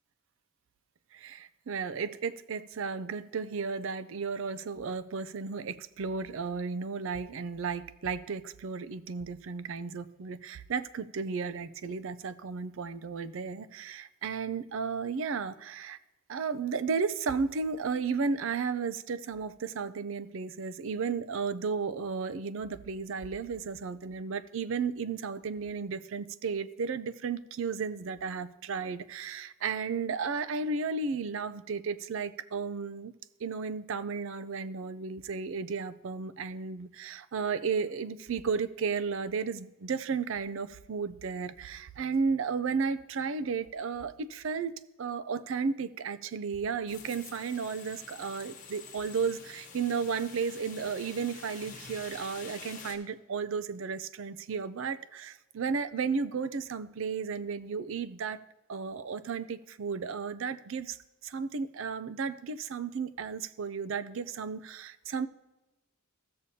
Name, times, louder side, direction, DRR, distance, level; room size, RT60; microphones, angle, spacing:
voice 1, 1.1-16.0 16.3-33.1 33.4-44.7 45.0-58.4 58.7-61.0 61.2-65.3, right 5 dB, 65° right, 14 dB, 0.4 m, -34 dB
sound 1, 46.9-53.0, left 6 dB, 35° left, 1.1 m, -48 dB
15.5 x 6.7 x 2.8 m, 1.0 s
head